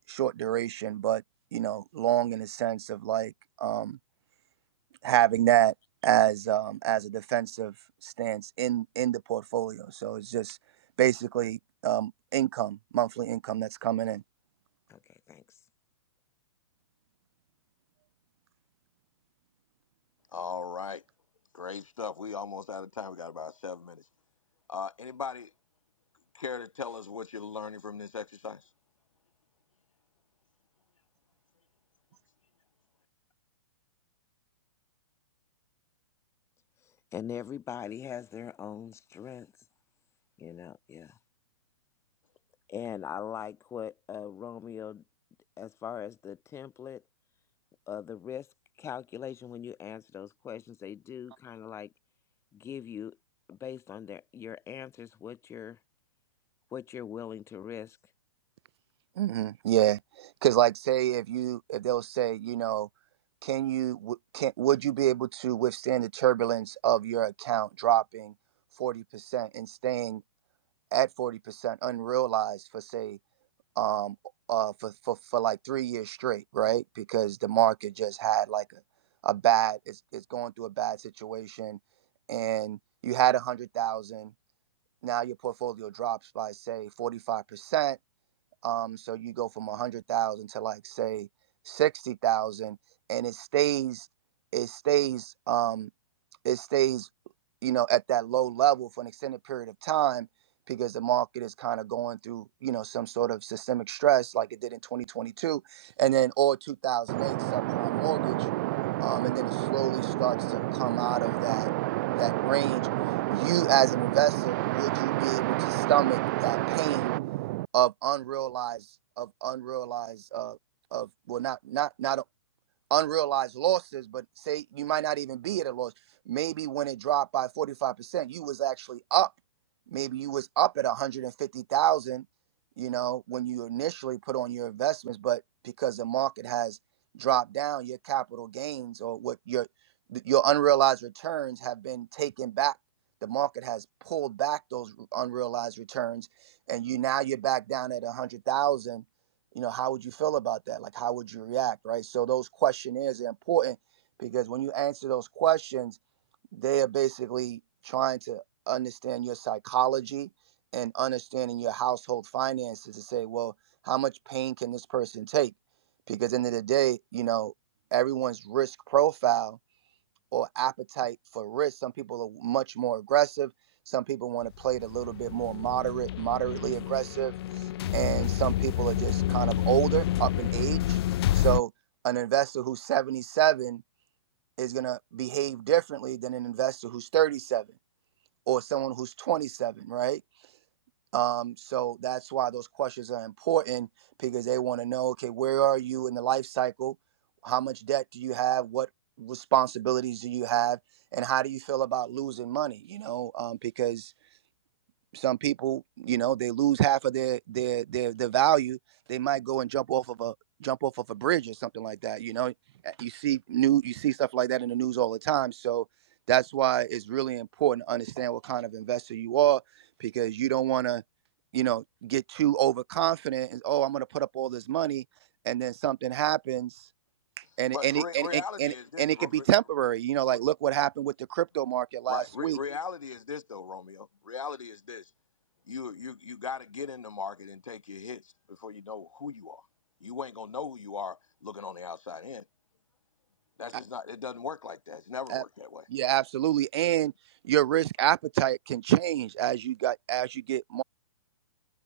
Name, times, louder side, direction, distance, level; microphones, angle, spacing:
voice 1, 0.1-1.2 1.5-3.3 3.6-4.0 5.0-5.7 6.0-7.7 8.0-10.6 11.0-14.2 59.2-62.9 63.4-68.3 68.8-70.2 70.9-73.2 73.8-74.1 74.5-78.6 79.2-81.8 82.3-84.3 85.0-88.0 88.6-91.3 91.7-92.8 93.1-94.1 94.5-95.9 96.4-97.1 97.6-100.3 100.7-108.4 109.0-111.7 112.2-112.9 113.3-117.2 117.7-118.8 119.2-120.6 120.9-122.2 122.9-125.9 126.3-129.3 129.9-132.2 132.8-136.8 137.2-139.7 140.1-142.7 143.2-146.3 146.7-149.0 149.5-153.8 154.2-156.0 156.5-157.6 157.8-160.3 160.7-163.5 163.8-165.5 166.1-167.5 167.9-169.6 170.3-173.5 173.9-177.3 177.9-181.0 181.3-181.7 182.0-183.8 184.6-187.6 188.5-190.2 191.1-193.9 194.2-196.9 197.4-198.9 199.2-200.8 201.1-204.1 205.1-208.8 209.1-210.3 210.6-212.5 212.8-215.8 216.3-219.6 220.0-221.0 221.5-225.0 225.4-226.8 227.6-232.6 245.3-245.4 245.9-247.1 247.4-250.8, right 13 dB, 55° right, 1.4 m, -28 dB
voice 2, 14.9-15.4 37.1-39.5 40.4-41.2 42.7-45.0 45.6-47.0 47.9-48.5 48.8-51.9 52.5-53.2 53.5-55.8 56.7-58.0, left 9 dB, 15° left, 2.1 m, -41 dB
voice 3, 20.3-21.0 21.5-24.0 24.7-25.5 26.3-28.6 227.7-229.5 230.3-230.4 232.1-235.1 235.7-239.6 240.0-242.4 243.6-245.9, left 6 dB, 85° left, 6.2 m, -38 dB
sound 1, 107.1-117.6, right 19 dB, 40° right, 0.5 m, -29 dB
sound 2, 174.6-181.6, left 13 dB, 50° left, 1.1 m, -28 dB
hypercardioid pair, 135°, 16 cm